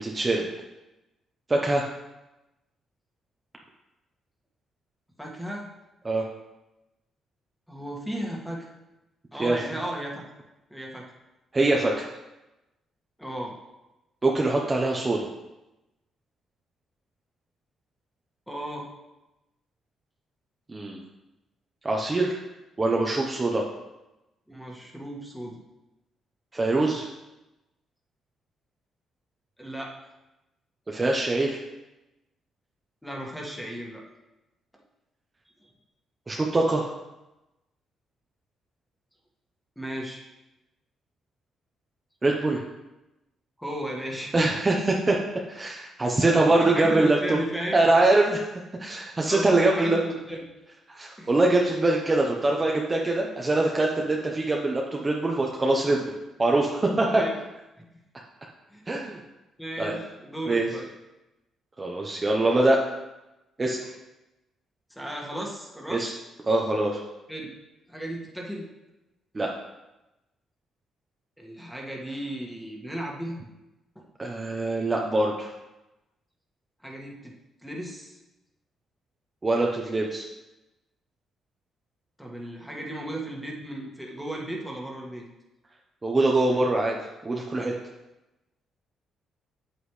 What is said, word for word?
تتشرب. فاكهة. فاكهة. اه هو فيها فاكهة. اه فيها يعني اه هي فاكهة. هي فاكهة. هي فاكهة. اه ممكن نحط عليها صودا. اه مم. عصير ولا مشروب صودا؟ مشروب صودا. فيروز. لا ما فيهاش شعير. لا ما فيهاش شعير. لا مشروب طاقة. ماشي. ريد بول. هو يا باشا. حسيتها برضه جنب اللابتوب. انا عارف. حسيتها اللي جنب اللابتوب. والله جت في دماغي كده. طب تعرف انا جبتها كده عشان انا تخيلت ان انت في جنب اللابتوب ريد بول فقلت خلاص ريد بول معروف. طيب ماشي دورك ماشي طيب. خلاص يلا بدأ. اسأل. ساعة خلاص قررت. اسأل اه خلاص. حلو. الحاجة دي بتتاكل؟ لا. الحاجة دي بنلعب بيها؟ آه لا برضه. الحاجة دي بتتلبس؟ ولا بتتلبس. طب الحاجة دي موجودة في البيت من في جوه البيت ولا بره البيت؟ موجودة جوه بره عادي. موجودة في كل حتة.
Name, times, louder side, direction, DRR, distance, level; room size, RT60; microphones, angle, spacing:
voice 1, 0.0-0.5 1.5-1.9 6.0-6.2 9.4-9.6 11.5-12.1 14.2-15.3 20.7-21.0 21.8-22.4 22.8-23.6 26.5-27.1 30.9-31.6 36.3-36.9 42.2-42.6 44.3-45.2 45.5-47.4 47.7-48.5 48.8-50.0 50.9-56.1 56.4-57.2 58.9-59.2 59.8-60.0 60.5-60.7 61.8-62.8 63.6-63.9 65.9-66.1 66.5-67.0 69.3-69.5 74.2-75.5 79.4-80.3 86.0-87.0 87.2-87.7, right 2 dB, 25° right, -1 dB, 0.9 m, -23 dB
voice 2, 5.2-5.7 7.7-8.7 9.3-10.3 10.7-11.1 13.2-13.6 18.5-18.9 24.5-25.6 29.6-29.9 33.0-34.0 35.6-35.7 39.8-40.2 43.6-44.3 46.2-47.8 49.2-50.4 51.2-51.3 57.1-57.4 57.9-58.0 58.7-59.0 59.6-60.9 64.9-66.1 67.3-67.5 67.9-68.7 71.4-73.4 74.0-74.1 76.8-77.3 77.6-78.2 82.2-85.2, right 1 dB, ahead, -2 dB, 1.9 m, -35 dB
8.2 x 7.9 x 3.3 m, 0.98 s
cardioid pair, 90°, 0 cm